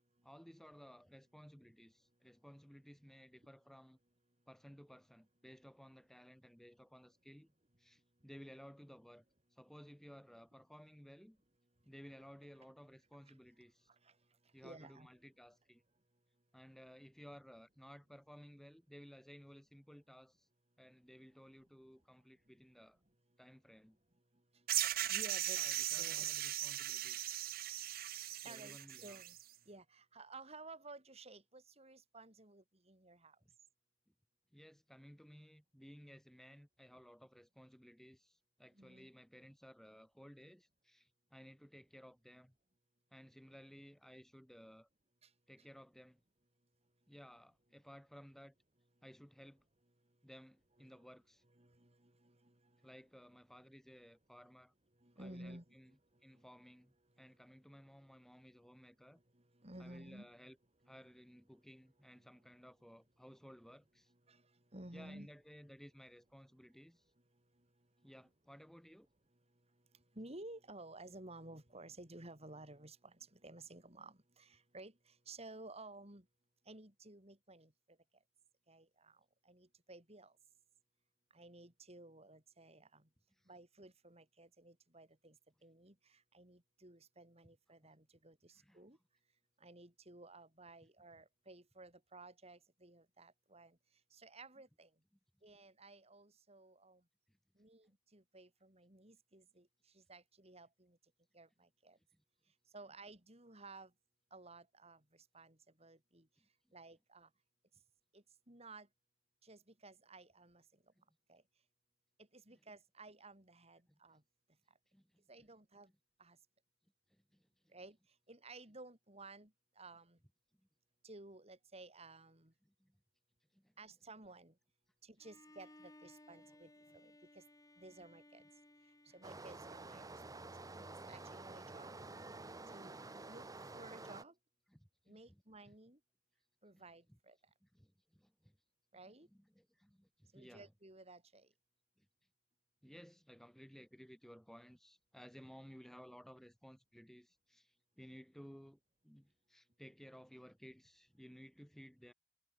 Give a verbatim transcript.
All these are the responsibilities. Responsibilities may differ from person to person based upon the talent and based upon the skill they will allow to the work. Suppose if you are uh, performing well, they will allow you a lot of responsibilities. You have to do Yeah. multitasking. And uh, if you are uh, not performing well, they will assign you a simple tasks and they will tell you to complete within the time frame. Yeah, Yeah, these are known as that's responsibilities true. All right. everyone will have. So, yeah. How, how about you, Shake? What's your responsibility in your house? Yes, coming to me, being as a man, I have a lot of responsibilities. Actually, my Mm-hmm. parents are uh, old age. I need to take care of them, and similarly, I should uh, take care of them. Yeah, apart from that, I should help them in the works. Like uh, my father is a farmer, I will help Mm-hmm. him in farming. And coming to my mom, my mom is a homemaker. I will uh, Mm-hmm. help her in cooking and some kind of uh, household works. Yeah, in Mm-hmm. that way, that is my responsibilities. Yeah. What about you? Me? Oh, as a mom, of course, I do have a lot of responsibility. I'm a single mom, right? So, um, I need to make money for the kids. Okay, uh, I need to pay bills. I need to, let's say, um, buy food for my kids. I need to buy the things that they need. I need to spend money for them to go to school. I need to uh, buy or pay for the projects if they have that one. So everything, and I also um, need to pay for my niece because she's actually helping me taking care of my kids. So I do have a lot of responsibility. Like uh, it's it's not just because I am a single mom. Okay, it is because I am the head of the family. Because I don't have a husband, right? And I don't want um to, let's say, um ask someone to just get that responsibility from me because these are my kids. So my kids are my responsibility. It's actually my job to look for a job, make money, provide for them, right? So would you Yeah. agree with that, Shay? Yes, I completely agree with your points. As a mom, you will have a lot of responsibilities. You need to take care of your kids. You need to feed them.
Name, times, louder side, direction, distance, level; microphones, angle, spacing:
voice 1, 0.2-4.0 4.5-7.5 7.8-9.2 9.5-11.4 11.8-13.9 14.5-15.8 16.5-20.5 20.8-23.0 23.4-24.0 25.5-27.4 28.4-29.2 33.4-33.5 34.5-42.5 43.1-44.9 45.5-46.2 47.1-48.5 49.0-49.6 50.2-51.4 52.8-54.7 55.2-59.2 59.8-60.6 60.8-64.1 64.9-67.1 68.0-69.1 83.3-83.5 88.5-88.8 97.3-97.4 106.4-106.5 112.5-112.6 113.9-114.0 114.9-115.5 117.1-117.7 122.6-123.0 123.5-123.7 126.4-126.6 126.9-127.0 129.1-129.2 134.7-135.7 136.7-136.8 137.1-137.2 137.6-138.6 139.0-140.7 142.0-142.1 142.8-152.1, equal, ahead, 3.4 m, -58 dB
voice 2, 14.6-15.1 25.0-26.3 28.4-29.4 29.7-33.4 38.8-39.1 45.2-45.3 50.9-51.0 51.6-52.7 55.0-55.8 59.3-60.3 64.3-64.4 64.7-65.3 70.1-76.2 76.7-77.7 78.7-79.2 79.4-80.3 81.3-83.1 83.5-85.4 85.6-89.0 89.6-93.8 94.1-94.9 95.4-97.0 97.6-99.7 99.9-101.0 101.3-102.0 102.7-103.9 104.3-106.3 106.7-107.3 108.1-108.9 109.4-110.6 111.3-111.4 112.3-114.2 115.3-115.9 116.2-116.4 117.7-118.0 118.3-119.5 119.8-120.2 121.0-122.5 123.8-124.5 125.0-127.4 127.8-128.4 129.1-130.4 130.8-132.0 132.7-132.9 133.3-133.5 133.7-134.3 135.1-136.0 136.6-137.4 138.9-139.3 140.3-141.5, right 2 dB, 35° right, 6.4 m, -55 dB
sound 1, 24.7-29.4, right 14 dB, 55° right, 0.6 m, -38 dB
Bowed string instrument, 125.2-130.2, left 1 dB, 20° left, 3.6 m, -62 dB
Stream, 129.2-134.2, right 2 dB, 20° right, 1.0 m, -50 dB
head